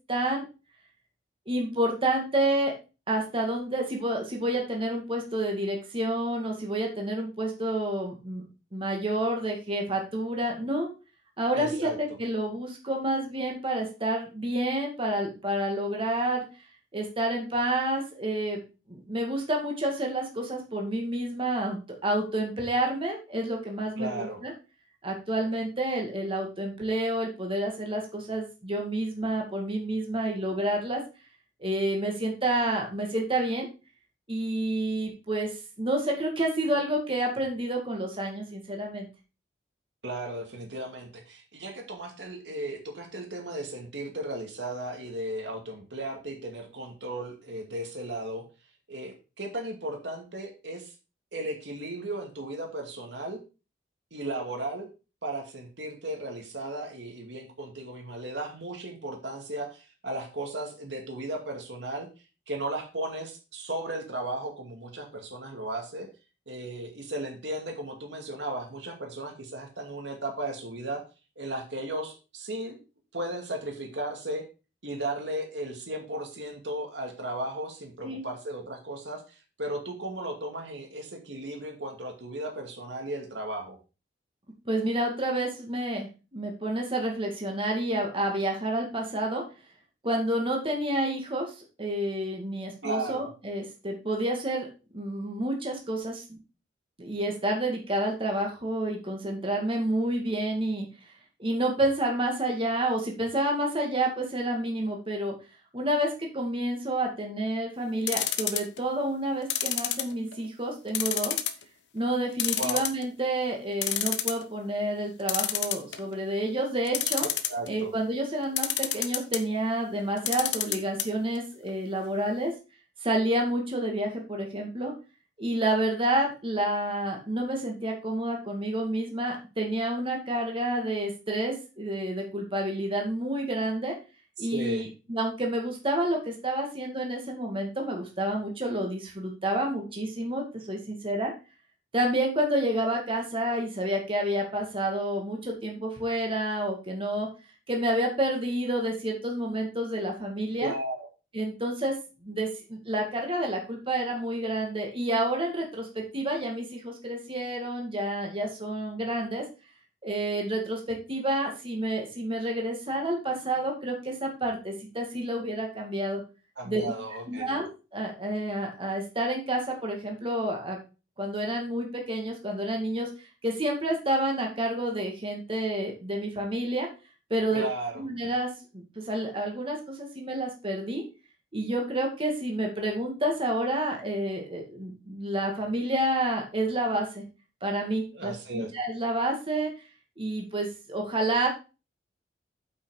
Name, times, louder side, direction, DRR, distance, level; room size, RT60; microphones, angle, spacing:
voice 1, 0.1-0.4 1.5-2.7 3.1-8.4 8.7-10.9 11.4-16.4 16.9-18.6 18.9-24.5 25.0-31.0 31.6-33.7 34.3-35.5 35.8-39.1 78.0-78.2 84.7-89.4 90.0-91.5 91.8-94.7 94.9-96.4 97.0-100.9 101.4-105.3 105.7-111.4 111.9-117.3 117.7-122.5 123.0-124.9 125.4-133.9 134.4-141.3 141.9-147.3 147.7-150.7 151.3-152.0 152.2-159.4 160.0-166.2 166.7-166.8 167.3-170.8 171.2-176.9 177.3-177.6 178.0-181.0 181.5-187.2 187.6-189.7 190.2-191.5, right 1 dB, 30° right, 1 dB, 2.2 m, -29 dB
voice 2, 11.5-12.0 24.0-24.4 40.0-48.5 48.9-50.9 51.3-53.4 54.1-54.9 55.2-62.1 62.5-66.1 66.5-71.0 71.4-72.8 73.1-74.5 74.8-83.8 92.8-93.3 112.6-112.8 117.5-117.9 134.4-134.9 150.6-151.1 166.6-167.6 177.5-178.0 188.1-188.7, right 1 dB, 85° right, 3 dB, 2.3 m, -35 dB
sound 1, 108.1-108.8 109.5-110.5 110.9-111.6 112.0-112.1 112.4-113.2 113.6-113.7 113.8-114.4 115.3-116.2 116.9-117.7 118.6-119.4 120.2-121.1 121.4-121.5 121.7-121.8, left 11 dB, 80° left, 1.0 m, -28 dB
8.4 x 5.9 x 4.8 m, 0.31 s
head